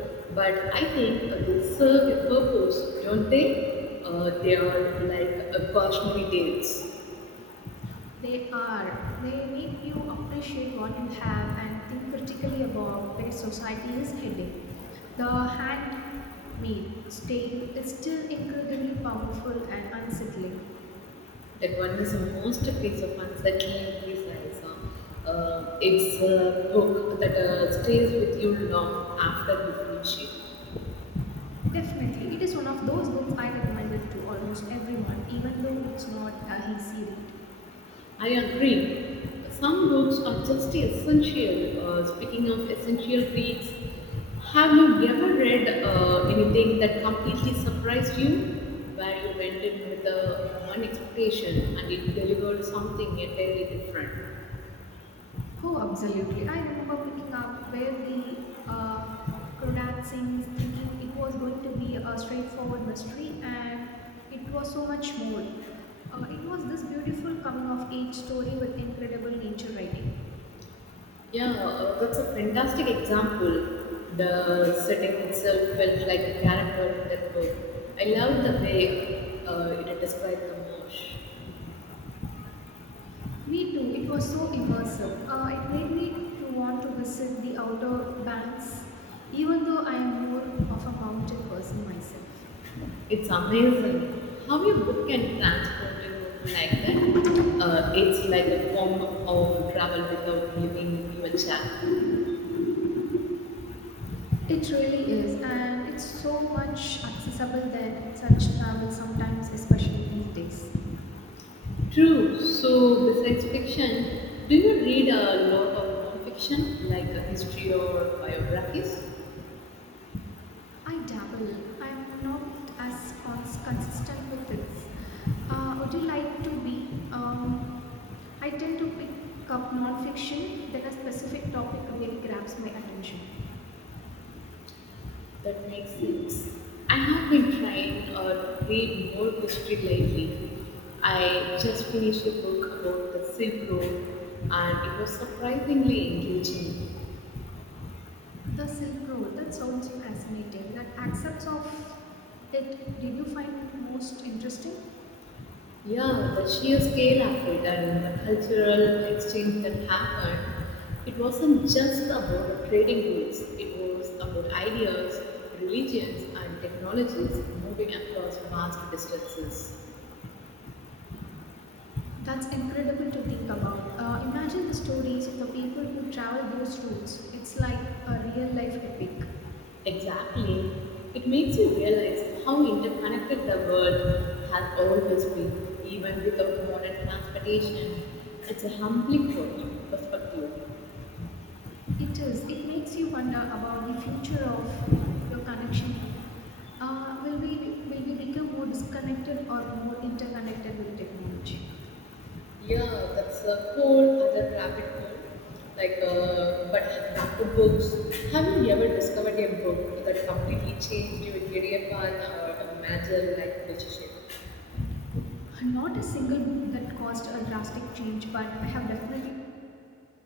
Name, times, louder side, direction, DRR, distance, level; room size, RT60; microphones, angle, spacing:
voice 1, 0.4-2.7 3.0-3.5 4.0-6.6 11.2-11.4 12.4-12.5 21.8-24.2 25.3-26.9 27.2-28.9 29.2-29.6 29.9-30.2 38.2-38.9 39.6-42.1 42.3-43.6 44.4-48.4 49.0-50.4 50.7-50.9 51.2-51.8 52.2-53.6 53.9-54.1 71.3-72.1 72.4-73.6 74.1-77.0 77.3-77.5 78.0-79.0 79.5-79.8 80.2-80.4 84.7-84.8 93.1-94.0 94.5-96.9 97.6-98.5 98.7-99.5 99.7-101.6 108.3-108.6 111.8-113.4 113.8-114.1 114.5-115.8 116.4-118.9 123.7-123.8 127.4-127.5 135.4-135.6 136.9-138.4 138.7-140.3 141.0-142.6 142.8-143.0 143.4-143.9 144.5-145.1 145.4-146.7 151.0-151.1 155.9-159.0 159.3-160.4 161.2-163.2 163.7-164.0 164.5-165.1 165.6-166.1 166.4-166.5 166.8-167.3 167.7-167.9 168.2-168.7 169.4-169.5 179.9-180.7 181.3-182.1 182.5-184.1 184.5-185.5 185.9-187.2 187.5-187.6 188.6-189.5 190.3-190.5 192.0-192.1 194.9-195.0 195.7-195.8 202.7-203.1 203.4-204.7 205.0-205.1 205.8-206.9 207.1-207.8 208.3-209.8 210.1-210.6 210.9-212.5 212.8-213.5, left 2 dB, 35° left, 5 dB, 0.6 m, -25 dB
voice 2, 8.2-14.5 14.9-15.9 16.6-16.8 17.1-20.7 31.7-37.2 55.6-58.4 58.7-59.1 59.6-63.9 64.3-65.5 65.8-70.2 83.5-86.1 86.4-88.8 89.3-92.4 96.8-97.7 98.4-99.0 99.3-99.6 101.3-103.3 104.5-108.3 108.6-109.6 109.9-110.6 120.4-127.7 128.1-129.1 129.4-133.3 135.9-136.4 148.5-151.9 152.5-152.7 153.0-154.8 172.2-177.8 178.1-179.1 192.0-194.8 195.3-196.2 196.8-201.6 215.5-219.3, left 1 dB, 65° left, 4 dB, 0.9 m, -32 dB
12.5 x 10.0 x 3.3 m, 2.8 s
head